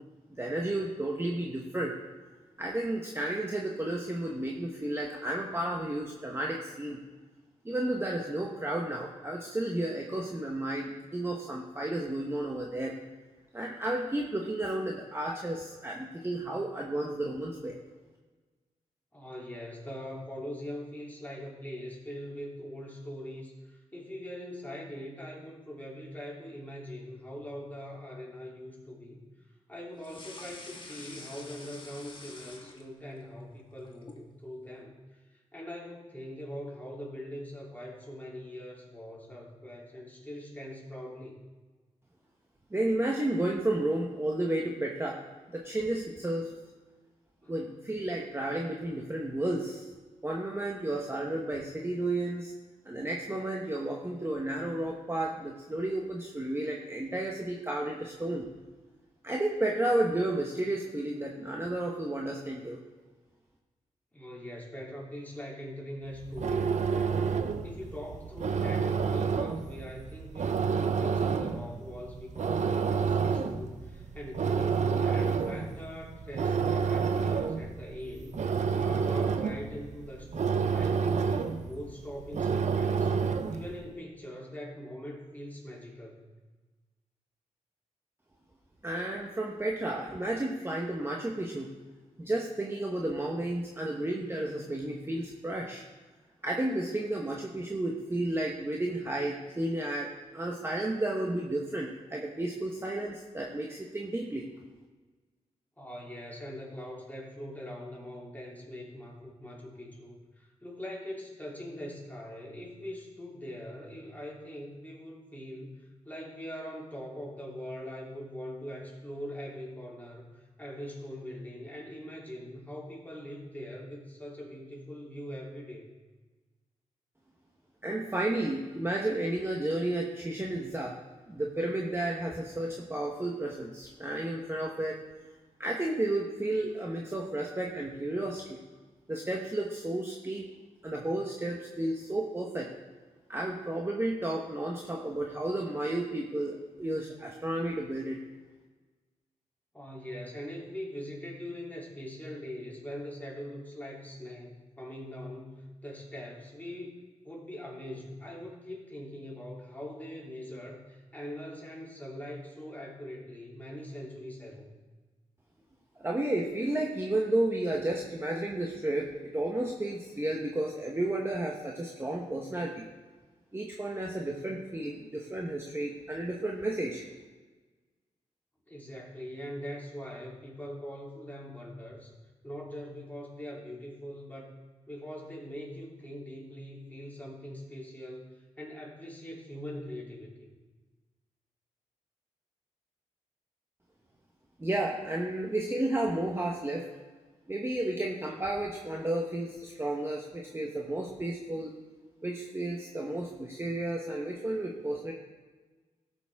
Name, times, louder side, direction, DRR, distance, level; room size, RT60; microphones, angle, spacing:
voice 1, 0.3-1.9 2.6-7.0 7.6-12.9 13.5-17.8 42.7-45.2 45.5-46.5 47.5-49.9 50.2-52.5 52.8-58.4 59.2-62.8 88.8-91.7 92.2-95.8 96.4-104.5 127.8-130.9 131.3-135.0 135.6-138.6 139.1-140.4 140.8-142.7 143.3-148.2 166.0-172.9 173.5-177.1 194.6-196.8 197.5-201.7 202.2-205.1, right 1 dB, 20° right, -1 dB, 1.1 m, -32 dB
voice 2, 19.1-29.3 29.7-41.4 47.4-47.6 64.1-83.1 83.5-86.2 105.8-125.8 149.7-157.0 157.2-164.7 178.7-182.1 182.4-184.5 184.9-188.3 188.6-190.5, left 1 dB, 10° left, -3 dB, 3.2 m, -42 dB
sound 1, 30.0-33.2 33.6-34.3, left 3 dB, 40° left, 1.5 m, -47 dB
sound 2, 66.1-83.7, right 6 dB, 60° right, 0.7 m, -29 dB
17.0 x 6.9 x 3.6 m, 1.3 s
cardioid pair, 80°, 14 cm